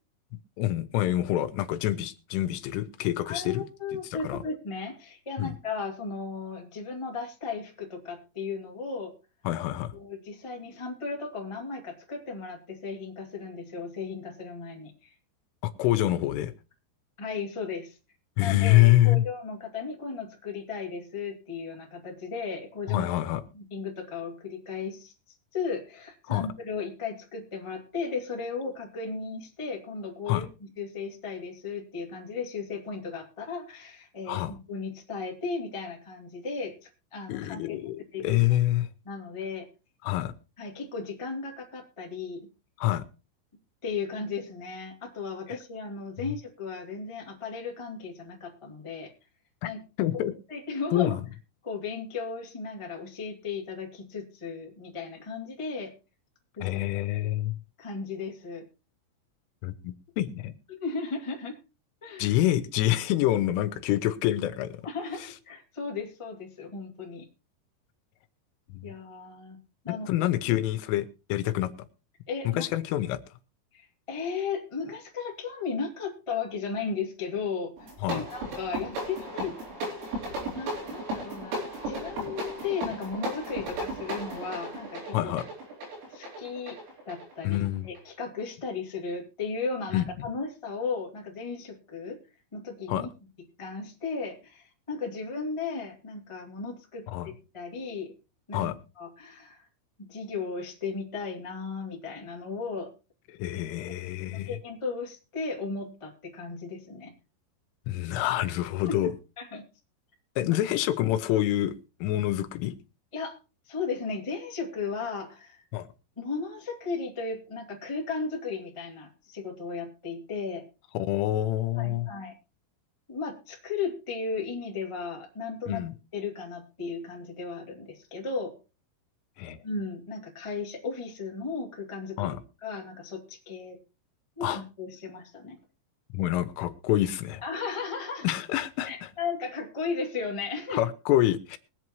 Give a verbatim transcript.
うん、まあ、ほら、なんか準備し、準備してる計画あしてるって言ってあ、そういうことたから。ですね。いや、うん。なんか、その、自分の出したい服とかっていうのを、はいはいはこう実際にサンプルとかを何枚か作ってもらって製品化するんですよ。製品化する前に。い。あ、工場の方で。はい、そうです。へなので、工え。場の方にこういうの作りたいですっていうような形で、工場はいのミはいはーティングとかを繰り返しつつ、い。サンプはルを一回作ってもらって、で、それを確認して、今度こい。ういうふうはに修正したいですっていう感じで修正ポイントがあったら、い。えー、はここに伝えてみたいな感じで、つあい。の、完成させていく。ええ。なので、はい。はい、結構時間がかかったり、はっていう感じですね。あとは私、あの、前い。職は全然アパレル関係じゃなかったので、なんかそこについても、そうなの。こう、勉強しながら教えていただきつつ、みたいな感じで進んだええ。感じです。すごいね。自営、自営業のなんか究極系みたいな感じだな。そうです、そうです、本当に。いやー、え、なので、それなんで急にそれやりたくなった？え、な、昔から興味があった？えー昔から興味なかったわけじゃないんですけど、はなんかやってみたいな、なんだろうな、自分でなんかものづくりとかするのは、なんかい。はいは結構好きだったい。うり、ん。で企画したりするっていうようななんかうん。楽しさを、なんか前職の時には実感して、なんか自分でなんかもの作っい。はてみたり、い。なんはか事業をしてみたいなみたいなのを、い。経え験通して思ったって感じですね。え。なるほど。え、前職もそういうものづくり？いや、そうですね。前職は、はものづくりという、なんか空間づくりみたいな仕事をやっていて、はいははい。まあ、作るっていう意味では、なんとあ。うなくん。出るかなっていう感じではあるんですけど、え、うん、なんか会社、オフィスの空間づくりとはい。か、なんかそっち系の勉あ、強をしてましたね。もうなんかかっこいいっすね。あはははなんかかっこいいですよね。かっこいい。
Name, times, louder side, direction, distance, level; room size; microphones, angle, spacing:
voice 1, 0.6-3.6 3.9-4.4 5.4-5.5 9.4-9.9 15.6-16.5 18.4-19.2 22.9-23.4 26.3-26.5 30.3-30.5 34.3-34.5 37.3-38.9 40.0-40.3 42.8-43.0 49.6-49.7 50.0-50.3 50.9-51.2 56.6-57.6 59.6-60.5 62.2-64.7 68.7-68.9 69.9-71.7 72.4-73.2 78.0-78.2 85.1-85.4 87.4-87.9 89.9-90.3 92.9-93.0 97.1-97.3 98.5-98.7 103.4-104.6 107.9-109.1 110.4-111.8 112.0-112.7 115.7-115.9 120.9-122.1 125.7-125.9 129.4-129.6 132.2-132.4 134.4-134.6 136.1-137.4 138.2-139.1 140.7-141.6, left 14 dB, 90° left, 3.4 m, -26 dB
voice 2, 3.2-9.1 9.9-15.1 17.2-18.0 18.4-23.1 23.5-25.1 25.5-37.8 38.1-38.4 39.0-39.7 40.6-42.5 43.8-49.1 49.6-49.8 50.1-50.2 50.5-51.1 51.6-55.9 56.6-56.8 57.8-58.6 60.7-61.6 62.0-62.3 64.8-67.2 68.8-69.6 69.8-70.3 72.3-72.6 73.7-79.5 80.5-85.3 86.1-86.8 87.0-92.2 92.5-93.1 93.6-97.0 97.5-98.1 98.5-99.7 100.0-102.9 103.5-103.6 104.3-107.1 108.8-108.9 109.4-109.6 113.1-113.4 113.6-115.6 116.1-120.6 121.8-122.3 123.1-125.8 126.1-128.5 129.6-132.3 132.6-133.8 134.4-135.6 137.4-138.2 138.8-140.8, left 4 dB, 30° left, 0.5 m, -35 dB
sound 1, 77.8-88.1, right 1 dB, 85° right, 6.2 m, -36 dB
22.5 x 8.1 x 3.1 m
omnidirectional pair, 5.5 m